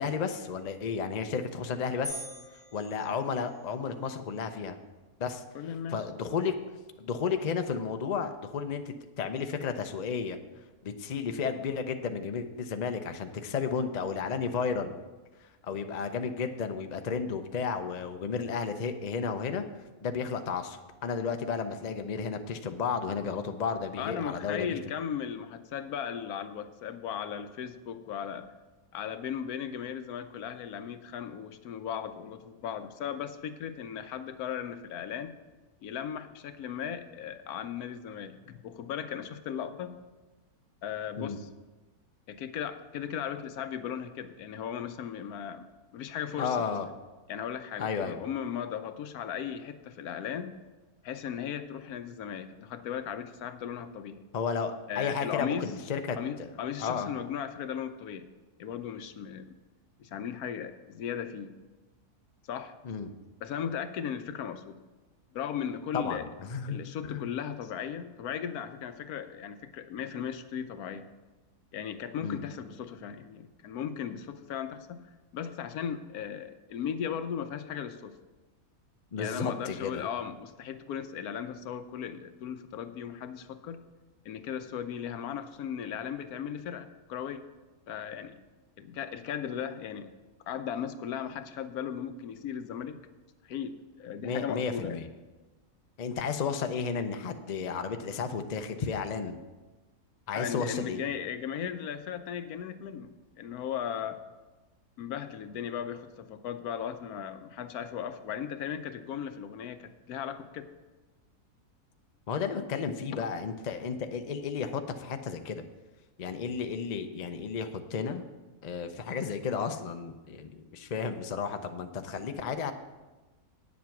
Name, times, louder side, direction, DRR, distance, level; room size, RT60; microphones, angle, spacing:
voice 1, 0.0-2.2 2.7-4.8 5.2-5.4 5.9-6.5 7.0-10.4 10.8-14.9 15.6-19.6 20.0-24.8 41.2-41.4 46.4-46.9 47.8-48.2 54.3-56.5 56.8-57.1 62.8-63.1 65.9-67.3 72.2-72.4 79.1-80.1 94.2-95.1 96.0-99.4 100.3-101.0 112.3-115.6 116.2-118.2 118.6-122.7, left 6 dB, 55° left, 7 dB, 0.4 m, -33 dB
sound 1, 2.0-3.8, equal, 45° right, 2.9 m, -43 dB
voice 2, 5.5-6.0 24.0-28.5 28.9-35.3 35.8-39.9 40.8-41.5 42.3-45.7 45.9-46.7 47.3-50.6 51.0-54.2 54.9-55.7 56.1-58.3 58.6-59.5 60.0-61.5 62.5-62.7 63.4-64.8 65.3-66.2 66.7-71.0 71.7-75.0 75.3-78.1 79.2-83.8 84.2-87.4 87.9-88.4 88.8-90.1 90.5-93.0 93.4-95.0 100.3-104.2 105.0-110.7 113.1-113.2, left 8 dB, 75° left, 10 dB, 1.1 m, -37 dB
9.3 x 7.4 x 5.9 m, 1.2 s
omnidirectional pair, 1.6 m